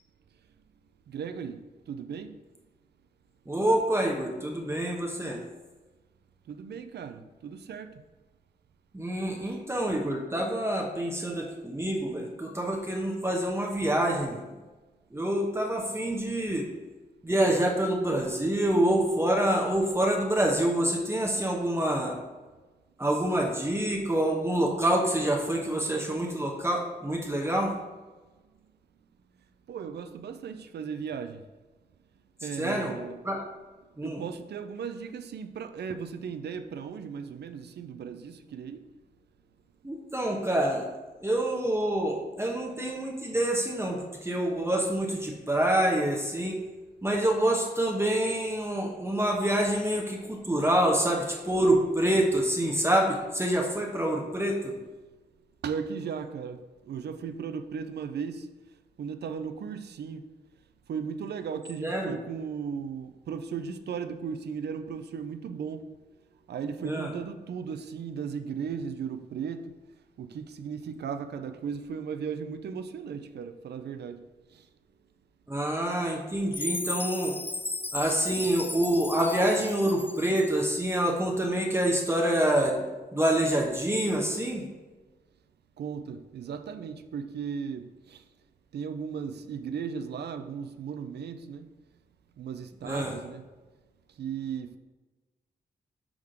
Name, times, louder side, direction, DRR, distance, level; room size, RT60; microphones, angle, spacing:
voice 1, 1.1-1.6 1.9-2.3 6.5-7.9 9.4-9.6 29.7-31.4 32.4-33.2 34.0-38.9 55.6-58.5 59.0-60.2 60.9-65.9 66.5-69.7 70.2-74.2 85.8-88.2 88.7-91.7 92.4-93.5 94.2-94.8, right 6 dB, 85° right, 9 dB, 0.5 m, -36 dB
voice 2, 3.5-5.4 8.9-14.4 15.1-16.7 17.2-22.2 23.0-27.7 32.6-33.0 33.2-33.4 34.0-34.2 39.8-40.9 41.2-46.6 47.0-54.7 61.8-62.1 66.8-67.1 75.5-77.3 77.9-82.9 83.1-84.7 92.8-93.2, right 1 dB, 15° right, -1 dB, 1.0 m, -26 dB
Chime, 76.5-80.8, left 2 dB, 10° left, 0.4 m, -36 dB
6.1 x 3.6 x 4.9 m, 1.2 s
cardioid pair, 70°, 17 cm